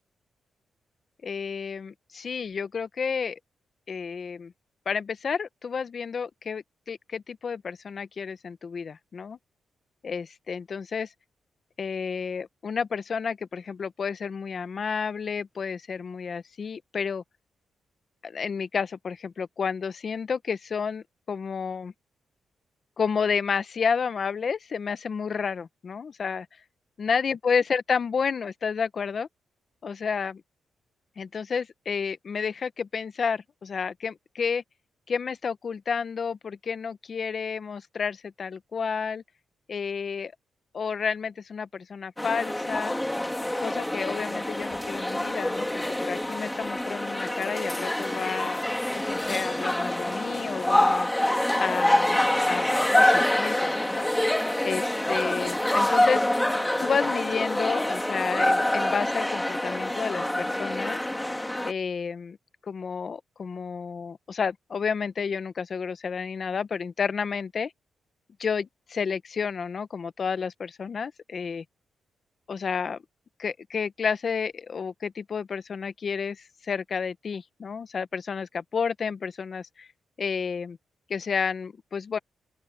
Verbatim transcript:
Em, sí, yo creo que, em, para empezar, tú vas viendo qué qué qué tipo de persona quieres en tu vida, ¿no? Este, entonces, eh, una persona que, por ejemplo, puede ser muy amable, puede ser muy así, pero en mi caso, por ejemplo, cuando siento que son como como demasiado amables, se me hace muy raro, ¿no? O sea, nadie puede ser tan bueno, ¿estás de acuerdo? O sea, entonces, eh, me deja que pensar, o sea, ¿qué qué qué me está ocultando? ¿Por qué no quiere mostrarse tal cual? Eh, o realmente es una persona falsa, cosa que obviamente yo no quiero en mi vida, ¿no? Porque por aquí me está mostrando una cara y al rato va, no sé, a hablar mal de mí o va a a no sé, ¿sí me entiendes, no? Este, entonces, tú vas midiendo, o sea, en en base al comportamiento de las personas, em, como como, o sea, obviamente yo nunca soy grosera ni nada, pero internamente yo selecciono, ¿no? Como todas las personas, eh, o sea, qué qué clase o qué tipo de persona quieres cerca de ti, ¿no? O sea, personas que aporten, personas, em, que sean, pues, bueno.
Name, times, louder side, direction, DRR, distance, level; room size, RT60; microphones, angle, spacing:
voice 1, 1.2-3.4 3.9-4.5 4.9-9.4 10.0-11.1 11.8-17.2 18.2-21.9 23.0-26.5 27.0-29.3 29.8-30.4 31.2-34.6 35.1-39.2 39.7-40.3 40.7-43.0 43.6-48.6 48.9-51.1 51.6-54.1 54.6-56.2 56.8-61.0 61.6-62.4 62.7-67.7 68.4-71.6 72.5-73.0 73.4-79.9 80.2-80.8 81.1-82.2, left 6 dB, 55° left, 1.1 m, -31 dB
sound 1, 42.2-61.7, left 1 dB, 10° left, 3.8 m, -26 dB
open air
cardioid pair, 80°, 0 cm